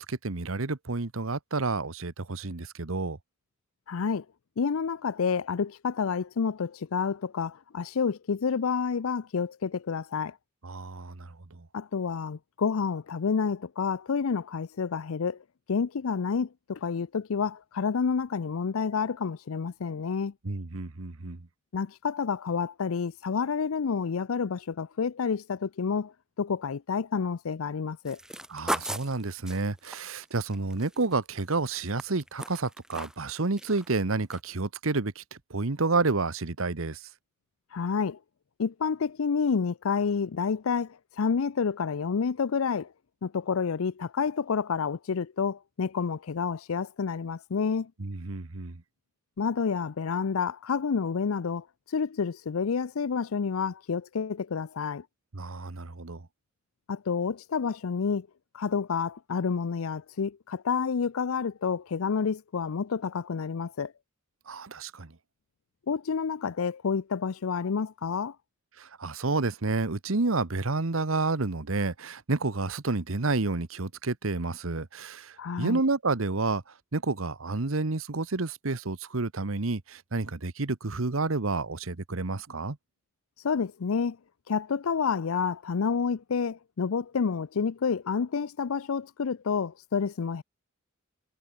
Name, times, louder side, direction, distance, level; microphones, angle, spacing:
voice 1, 0.0-3.2 10.6-11.7 20.4-21.4 28.5-37.0 48.0-48.8 55.3-56.2 64.5-65.1 68.8-76.6 76.9-82.8, right 3 dB, 75° right, 1.2 m, -30 dB
voice 2, 3.9-4.2 4.6-10.4 11.7-15.4 15.7-20.3 21.7-26.1 26.4-28.2 37.7-38.2 38.6-42.9 43.2-47.9 49.4-55.0 56.9-58.3 58.5-63.9 65.9-68.4 75.4-75.8 83.4-84.2 84.5-90.4, left 5 dB, 85° left, 0.5 m, -29 dB
sound 1, 28.0-31.4 31.7-33.3 33.6-34.0 34.3-34.4, right 1 dB, 5° right, 0.7 m, -37 dB
head